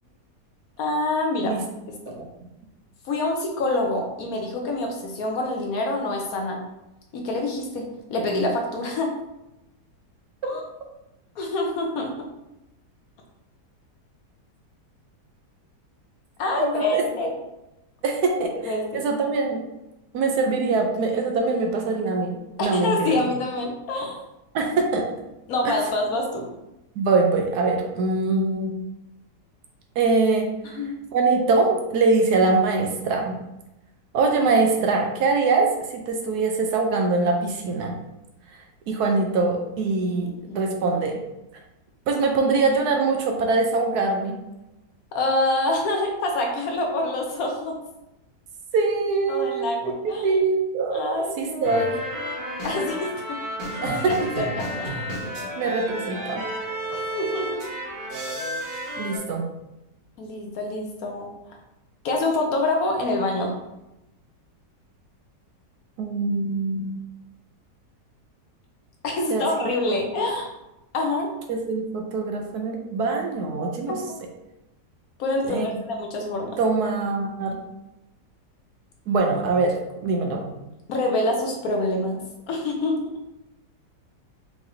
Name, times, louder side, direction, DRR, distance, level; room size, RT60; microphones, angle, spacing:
voice 1, 0.8-1.6 1.9-2.2 3.1-6.6 7.1-9.1 10.4-10.6 11.4-12.3 16.4-17.4 18.6-19.0 22.6-24.2 25.5-26.5 30.6-31.0 40.5-40.6 45.1-47.8 49.3-50.3 50.9-51.8 52.6-53.4 53.7-54.0 54.4-55.1 56.9-57.7 60.2-61.3 62.0-63.6 69.0-70.5 70.9-71.3 73.9-74.0 75.2-76.6 80.9-82.2 82.5-83.1, left 2 dB, 65° left, 1 dB, 1.0 m, -26 dB
voice 2, 16.6-17.0 18.0-19.6 20.1-23.2 24.5-25.0 25.6-25.8 27.0-28.7 30.0-30.5 31.1-33.3 34.1-38.0 38.9-41.2 42.1-44.4 48.7-52.0 53.8-54.5 55.6-56.4 59.0-59.5 66.0-67.0 69.3-69.5 69.9-70.0 71.5-73.9 75.5-75.8 76.6-77.6 79.1-80.5, right 3 dB, 70° right, 2 dB, 1.1 m, -23 dB
Codey of Dusk, 51.6-59.2, equal, 85° right, 2.3 m, -31 dB
4.8 x 3.4 x 2.7 m, 0.92 s
omnidirectional pair, 1.8 m